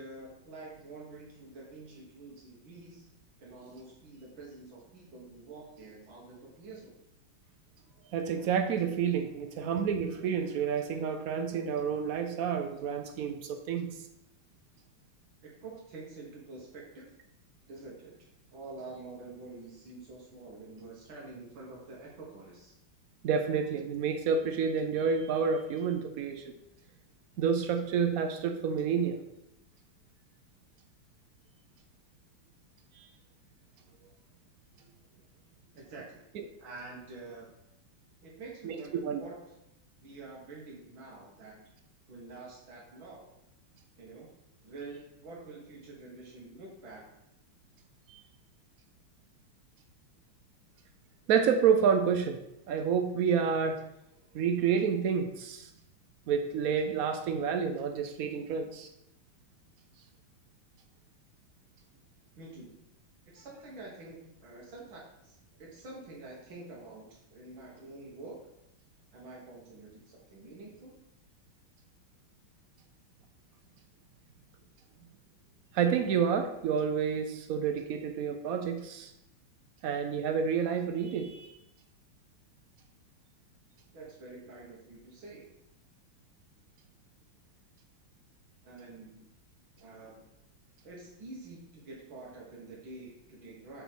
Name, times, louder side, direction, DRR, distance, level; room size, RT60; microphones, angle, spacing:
voice 1, 0.0-3.1 3.4-6.9 15.4-17.1 17.7-18.1 18.5-22.7 35.7-36.2 36.6-37.5 38.2-39.5 40.0-41.7 42.1-43.2 44.0-44.3 44.6-47.1 62.4-62.8 63.3-68.4 69.1-71.0 83.9-85.5 88.6-89.3 89.8-90.3 90.8-93.8, right 3 dB, 75° right, -3 dB, 2.1 m, -47 dB
voice 2, 8.1-13.9 23.2-26.5 27.4-29.2 33.0-33.1 38.6-39.2 48.1-48.2 51.3-52.4 52.7-53.8 54.3-55.7 56.3-58.9 75.7-79.1 79.8-81.5, right 6 dB, 90° right, 6 dB, 0.7 m, -29 dB
7.8 x 3.6 x 6.0 m, 0.85 s
omnidirectional pair, 2.2 m